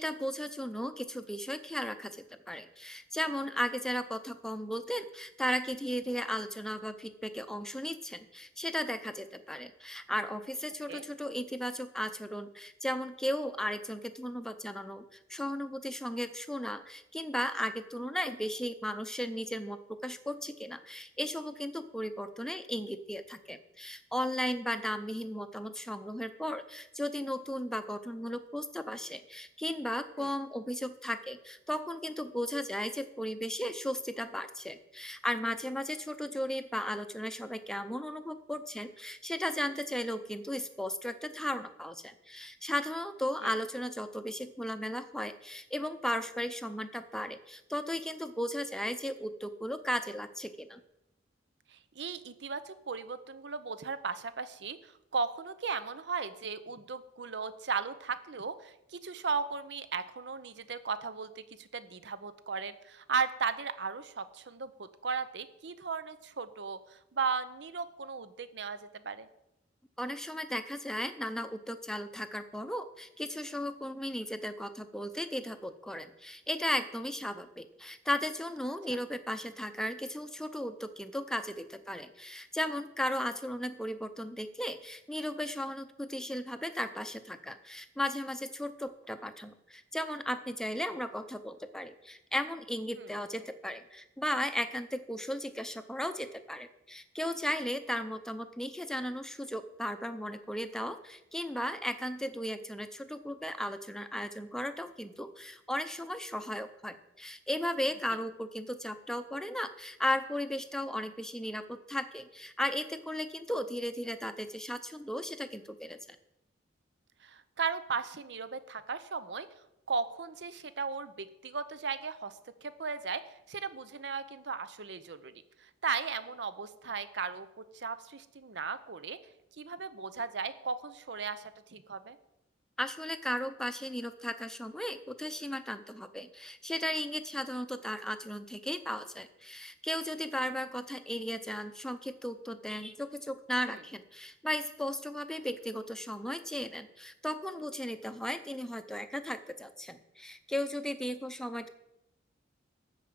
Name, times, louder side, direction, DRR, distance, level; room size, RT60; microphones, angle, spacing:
voice 1, 0.0-50.8 70.0-116.2 132.8-151.7, equal, 5° left, 9 dB, 0.6 m, -36 dB
voice 2, 52.0-68.8 69.0-69.3 93.0-93.1 117.2-119.5 119.9-122.3 122.6-123.2 123.5-125.3 125.6-129.2 129.6-132.2 143.7-143.8, right 5 dB, 65° right, 13 dB, 0.7 m, -36 dB
13.0 x 4.8 x 8.6 m, 0.88 s
head